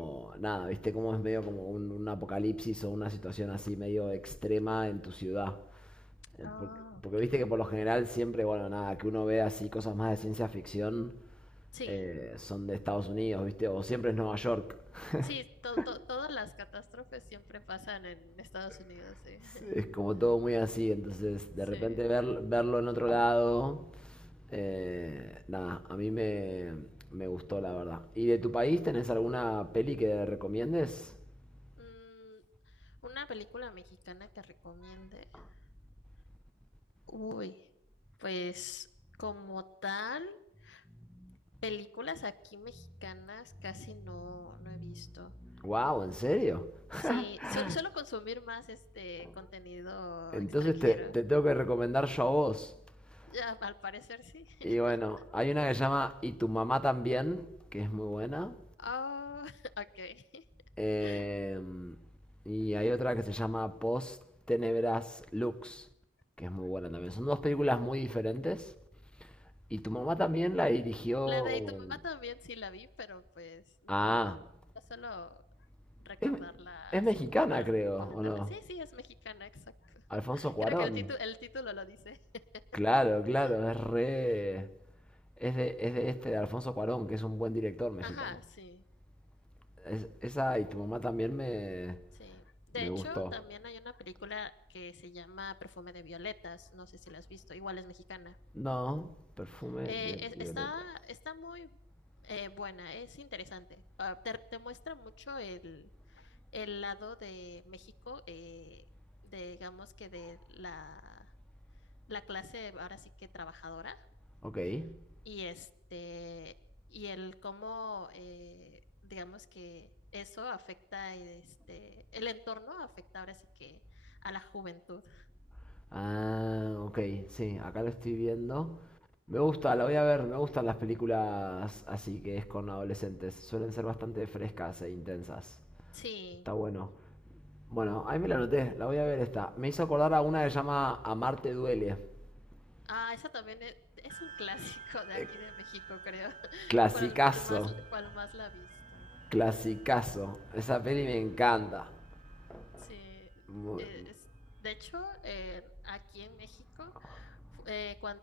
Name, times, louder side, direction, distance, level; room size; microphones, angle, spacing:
voice 1, 0.0-5.6 6.4-6.7 7.0-11.2 11.9-15.4 15.8-15.9 19.6-31.2 34.8-34.9 35.3-35.5 41.1-41.3 44.6-45.0 45.4-47.7 50.3-52.7 53.2-53.3 54.6-58.6 60.8-62.0 62.5-64.2 64.5-65.9 66.4-68.7 69.7-72.0 73.9-74.4 76.2-76.5 76.9-78.5 80.1-81.1 82.7-84.7 85.4-88.3 89.8-92.0 92.7-93.4 98.5-100.7 110.2-110.3 114.4-115.0 125.9-128.9 129.3-135.5 136.5-136.9 137.7-142.1 145.1-145.3 146.7-147.8 148.9-149.0 149.3-152.0 152.5-152.9 153.5-154.1 157.0-157.2, equal, 5° left, 0.9 m, -32 dB
voice 2, 6.4-7.0 11.7-12.1 15.2-19.7 21.7-22.1 31.8-32.4 32.8-35.2 37.1-37.7 38.2-38.9 39.2-40.4 40.6-40.8 41.6-45.3 47.0-51.1 53.3-55.0 58.8-60.4 61.0-61.3 71.3-74.4 74.7-75.4 76.0-77.0 77.5-77.6 78.0-80.0 80.3-82.2 88.0-88.8 92.2-98.4 99.6-101.7 102.2-108.8 109.2-111.3 112.1-114.0 115.2-116.5 116.9-125.2 135.9-136.5 142.9-147.6 147.9-149.1 152.8-153.3 153.8-154.2 154.6-158.2, left 4 dB, 75° left, 1.1 m, -43 dB
sound 1, 144.1-155.0, right 6 dB, 45° right, 1.4 m, -52 dB
22.5 x 19.0 x 6.8 m
head